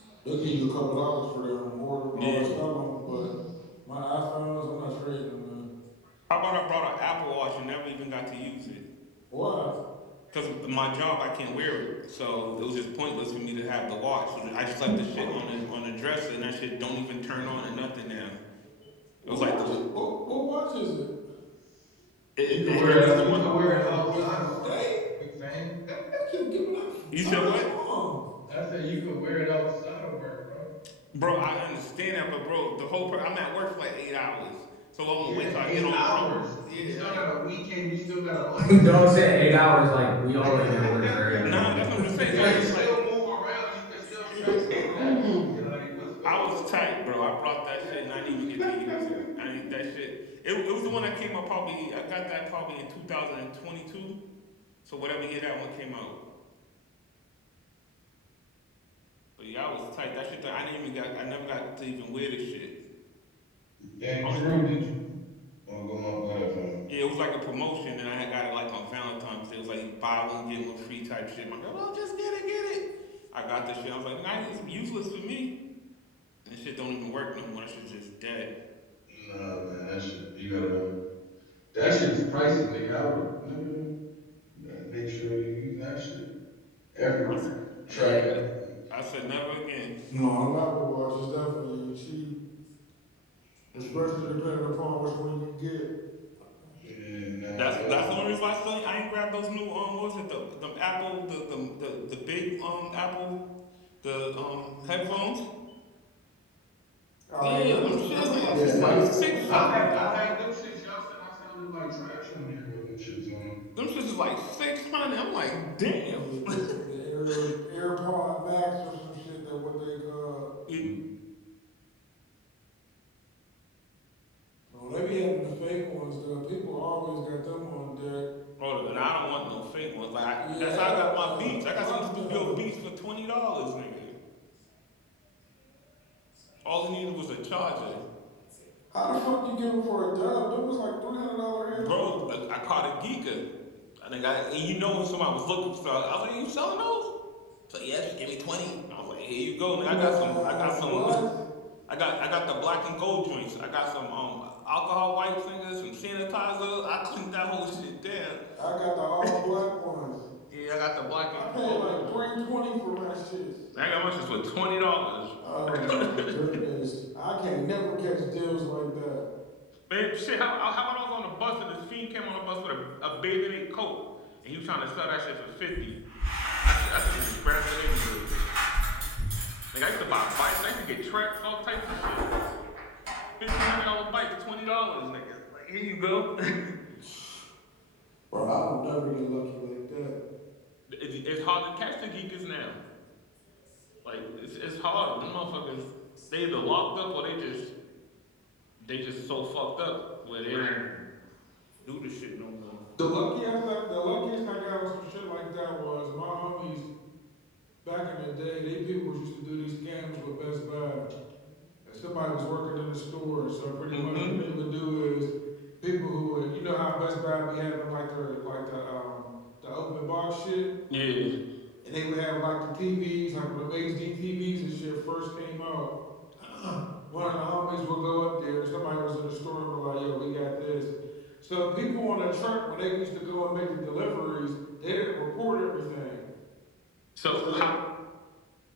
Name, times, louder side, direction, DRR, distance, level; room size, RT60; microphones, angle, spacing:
voice 1, 0.2-3.3 3.9-5.6 9.3-9.7 18.6-18.9 19.2-19.6 19.9-21.1 23.1-23.2 23.6-25.1 25.7-25.9 26.3-28.2 33.5-33.6 40.5-40.6 90.1-92.4 93.7-95.9 96.6-96.7 107.3-110.3 116.1-120.5 124.7-128.3 130.4-131.5 131.8-132.6 138.6-142.3 149.8-151.3 158.6-160.2 161.3-163.6 165.4-169.3 181.8-181.9 182.4-182.7 183.2-183.3 187.0-187.5 188.3-190.2 196.2-196.3 200.4-200.8 202.6-206.9 207.9-211.0 211.5-211.6 211.9-215.3 215.8-219.3 219.6-220.7 221.8-225.9 226.4-226.8 227.1-230.9 231.4-234.5 234.8-236.2 237.4-237.6, equal, 35° left, -3 dB, 0.5 m, -31 dB
voice 2, 2.1-2.6 6.3-8.8 10.3-14.9 15.2-18.4 19.3-19.8 22.4-23.4 27.1-27.7 30.8-34.5 34.9-36.3 36.6-37.3 41.4-42.9 44.0-44.5 46.2-50.1 50.4-54.2 54.9-56.1 59.4-62.7 64.2-64.4 66.9-72.8 73.3-75.5 76.5-78.5 87.2-87.4 87.9-88.4 88.9-90.1 93.7-94.0 97.5-103.4 104.0-105.5 107.4-109.9 113.8-116.8 117.3-117.5 120.7-120.8 128.6-134.1 136.6-138.0 141.7-143.5 144.0-147.1 147.7-151.2 151.9-158.4 159.2-159.3 160.5-162.2 163.8-165.4 165.7-166.3 169.9-174.0 174.4-176.0 176.6-178.3 179.7-182.2 183.4-186.8 190.9-192.8 194.0-195.9 196.3-197.7 198.8-200.0 200.2-201.0 201.9-202.8 213.9-214.4 220.9-221.4 237.2-237.7, left 4 dB, 85° left, 4 dB, 0.3 m, -31 dB
voice 3, 15.1-15.7 17.3-17.6 36.3-36.4 44.5-45.6, equal, 50° right, -7 dB, 0.4 m, -30 dB
voice 4, 22.4-24.7 25.4-25.7 28.5-30.7 35.2-36.4 36.7-38.7 40.4-41.8 42.3-44.5 45.0-45.1 45.6-46.6 47.8-49.7 63.8-65.2 65.7-66.8 79.1-80.8 81.7-83.8 84.5-86.2 86.9-87.5 87.9-88.5 93.8-94.0 96.8-98.2 108.5-109.0 109.5-113.5 120.8-120.9, left 1 dB, 60° left, -10 dB, 0.8 m, -29 dB
voice 5, 38.7-42.0 42.4-42.5, equal, 15° right, -8 dB, 0.7 m, -20 dB
sound 1, 175.7-175.8 176.1-183.2 183.5-183.8, equal, 90° right, 0.7 m, -29 dB
2.3 x 2.0 x 2.7 m, 1.3 s
head